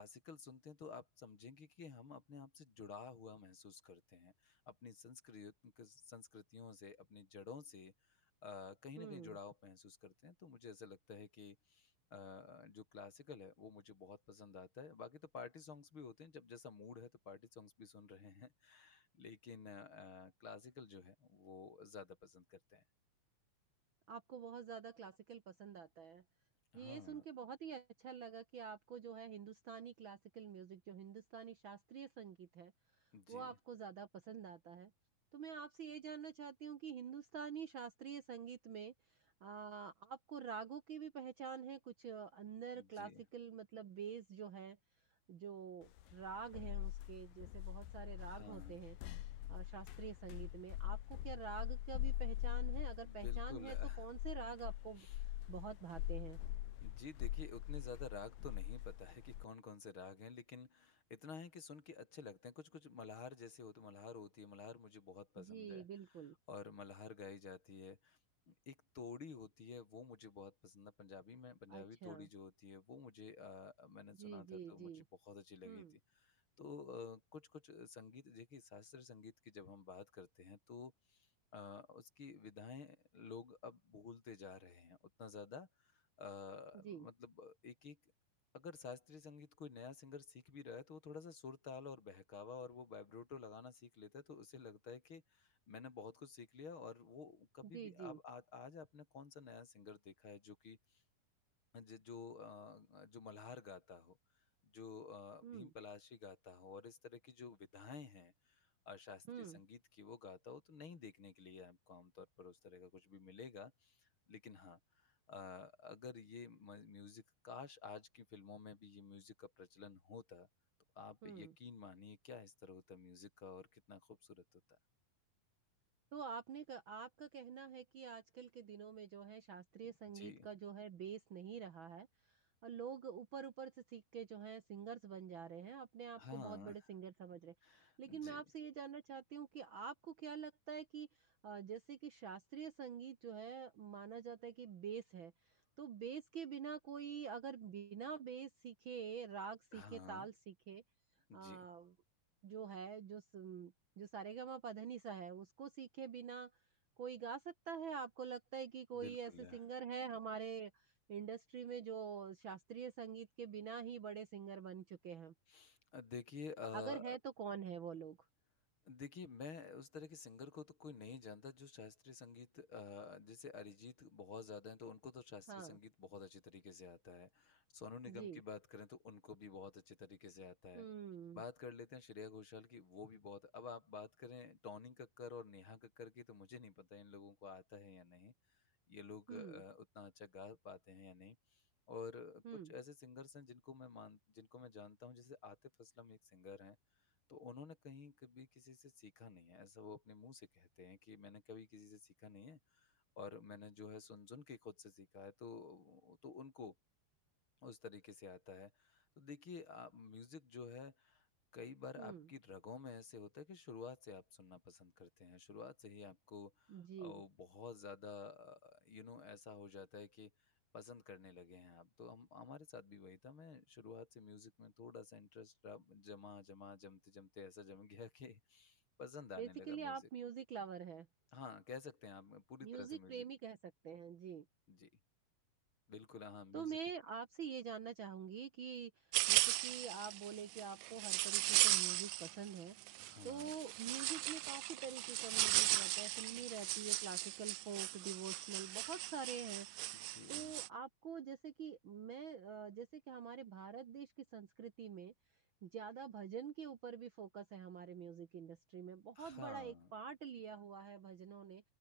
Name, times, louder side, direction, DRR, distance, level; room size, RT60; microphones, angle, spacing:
voice 1, 0.0-7.9 8.4-22.8 26.7-27.2 33.1-33.5 42.7-43.2 48.2-48.8 53.0-54.1 55.0-55.2 56.8-65.9 66.5-68.2 68.5-75.9 76.2-81.3 81.5-85.7 86.2-88.0 88.5-100.8 101.7-104.2 104.6-114.0 114.3-120.5 121.0-124.6 130.1-130.5 136.2-136.8 137.6-138.4 149.7-150.3 151.3-151.7 158.9-159.6 165.5-167.2 168.9-180.9 181.3-188.3 188.9-191.6 191.9-196.8 197.3-206.7 207.6-211.3 211.5-220.3 220.7-230.0 231.3-233.2 234.7-234.9 235.9-236.8 243.0-243.5 249.9-250.5 259.2-259.9, left 5 dB, 40° left, 3.4 m, -52 dB
voice 2, 9.0-9.4 24.1-26.2 26.7-32.7 33.3-34.9 35.3-44.8 45.3-49.0 49.5-56.4 65.4-66.4 71.7-72.3 74.2-75.0 75.6-75.9 86.7-87.1 97.6-98.2 105.4-105.7 109.3-109.6 121.2-121.5 126.1-150.8 151.3-151.9 152.4-156.5 157.0-165.3 166.7-168.2 175.5-175.8 178.1-178.4 180.7-181.4 189.3-189.6 192.4-192.7 212.0-212.3 216.7-217.2 229.4-231.1 232.6-234.4 236.5-249.9 250.3-255.1 255.6-261.6, right 7 dB, 70° right, 1.1 m, -47 dB
sound 1, 46.0-59.4, left 14 dB, 80° left, 2.8 m, -43 dB
sound 2, 239.1-242.5 242.8-250.7, right 21 dB, 85° right, 1.6 m, -37 dB
open air
omnidirectional pair, 3.9 m